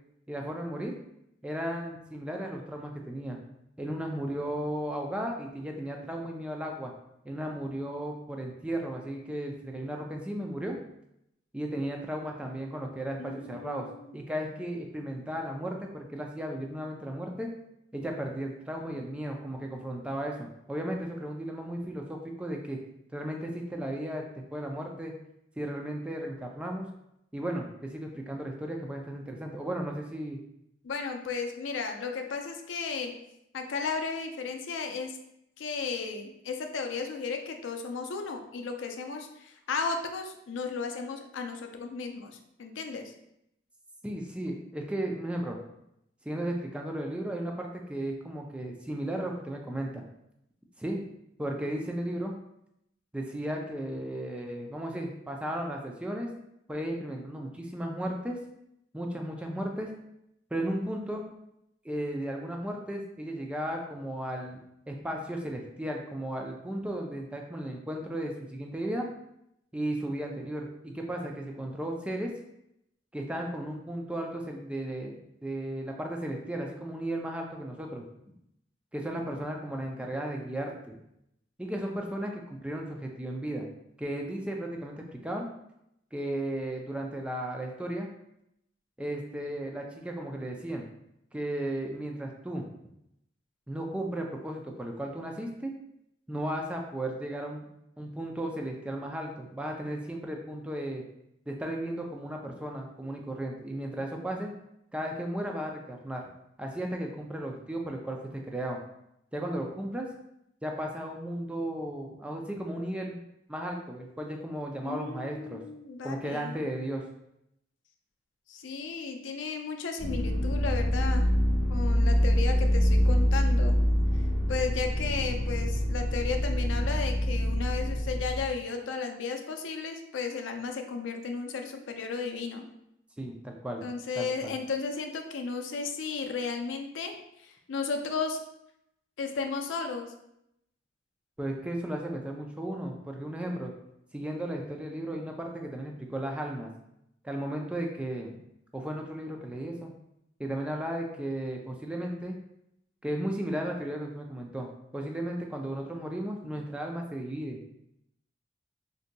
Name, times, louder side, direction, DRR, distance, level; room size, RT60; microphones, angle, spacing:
voice 1, 0.3-0.9 1.4-3.4 3.8-6.9 7.2-10.8 11.5-13.9 14.1-17.5 17.9-22.8 23.1-24.2 24.5-25.1 25.6-26.9 27.3-30.4 44.0-45.6 46.2-50.0 50.8-51.0 51.4-52.3 53.1-56.3 56.7-58.4 58.9-59.9 60.5-61.2 61.8-69.1 69.7-72.3 73.1-78.0 78.9-81.0 81.6-83.7 84.0-85.5 86.1-88.1 89.0-90.9 91.3-92.7 93.7-95.7 96.3-97.7 98.0-101.0 101.5-104.5 104.9-106.2 106.6-108.8 109.3-110.1 110.6-113.2 113.5-115.6 116.0-117.0 133.2-133.9 134.1-134.5 141.4-143.7 144.1-146.7 147.2-148.3 148.7-149.9 150.4-152.4 153.0-157.6, right 1 dB, 5° right, 1 dB, 0.3 m, -35 dB
voice 2, 13.2-14.2 30.8-33.2 33.5-35.2 35.6-43.1 114.8-116.6 118.5-121.4 121.7-123.8 124.5-132.7 133.8-138.5 139.2-140.1, left 4 dB, 85° left, 5 dB, 0.4 m, -34 dB
sound 1, 120.0-128.4, equal, 90° right, 1.1 m, -25 dB
3.9 x 2.6 x 2.2 m, 0.79 s
head